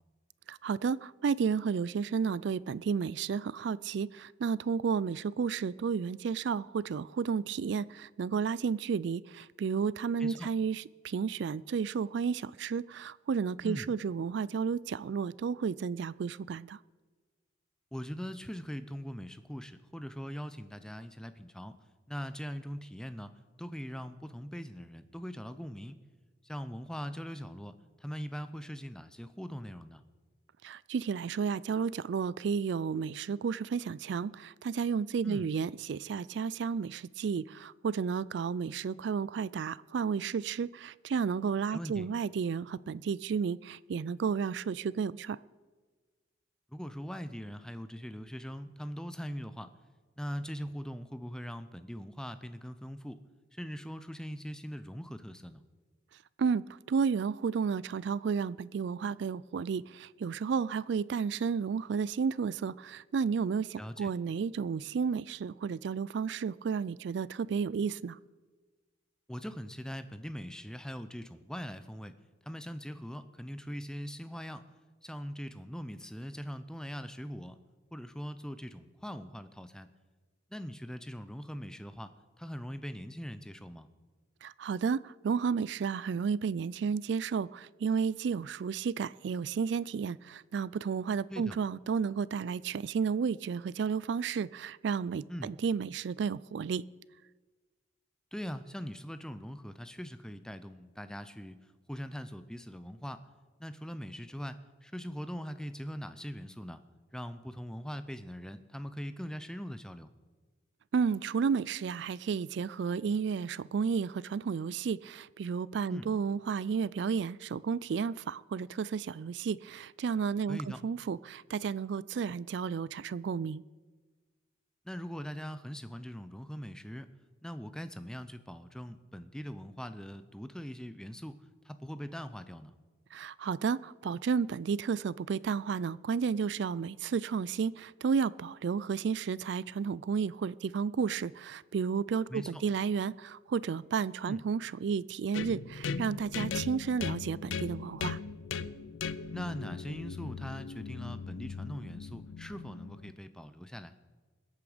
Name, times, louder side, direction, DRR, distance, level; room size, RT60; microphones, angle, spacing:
voice 1, 0.5-16.8 30.6-45.4 56.4-56.6 56.9-68.2 84.4-96.8 110.9-123.6 133.1-148.2, right 6 dB, 60° right, 21 dB, 0.3 m, -32 dB
voice 2, 17.9-21.8 22.1-23.3 23.6-26.0 26.4-30.0 35.2-35.5 41.7-42.1 46.7-49.7 50.2-53.2 53.5-55.6 63.8-64.1 69.3-72.1 72.5-74.6 75.0-77.6 77.9-79.9 80.5-83.9 91.3-91.6 95.3-95.5 98.3-101.6 101.9-103.2 103.6-106.8 107.1-110.1 115.9-116.1 120.5-120.8 124.8-127.1 127.4-132.7 142.3-142.6 144.3-144.4 149.3-154.0, equal, 5° left, 11 dB, 0.5 m, -41 dB
sound 1, 145.3-153.1, left 5 dB, 75° left, 0.5 m, -39 dB
21.0 x 8.7 x 5.0 m, 1.4 s
head